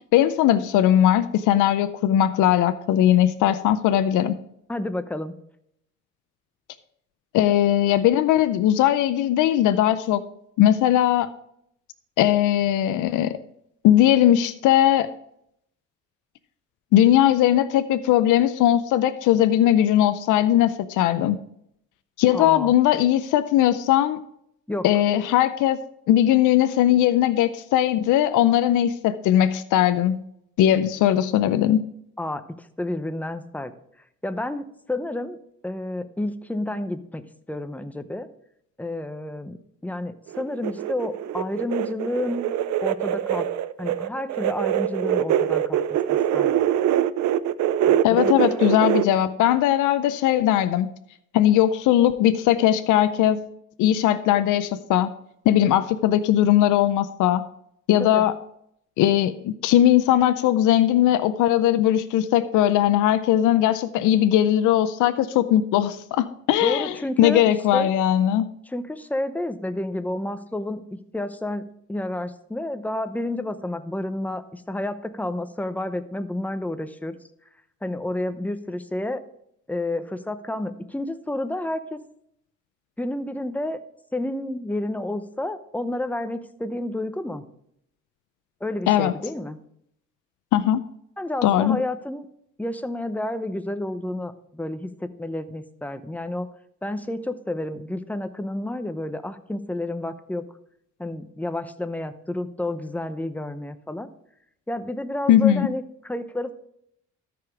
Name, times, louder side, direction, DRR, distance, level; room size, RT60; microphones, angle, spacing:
voice 1, 0.1-4.4 7.3-10.2 10.6-11.3 12.2-13.4 13.8-15.1 16.9-21.4 22.2-24.2 24.8-25.8 26.1-30.2 30.6-31.8 48.0-50.9 51.3-53.4 53.8-55.1 55.5-57.5 57.9-58.3 59.0-68.5 88.9-89.1 90.5-90.8 91.4-91.8 105.3-105.7, left 12 dB, 90° left, 12 dB, 0.5 m, -19 dB
voice 2, 4.7-5.3 22.3-22.7 24.7-24.8 32.2-33.7 34.2-35.4 35.6-38.3 38.8-39.6 39.8-42.5 42.8-43.5 43.8-46.5 47.9-48.6 58.0-58.2 66.6-67.9 68.7-71.6 71.9-77.2 77.8-79.2 79.7-82.0 83.0-83.8 84.1-87.4 88.6-89.6 91.2-92.3 92.6-96.5 96.8-100.5 101.0-104.1 104.7-106.5, left 1 dB, 5° left, 10 dB, 0.7 m, -30 dB
Fragmented Wind Sound, 40.3-49.0, right 11 dB, 70° right, 0.6 m, -23 dB
13.5 x 5.1 x 4.7 m, 0.72 s
cardioid pair, 90°, 30 cm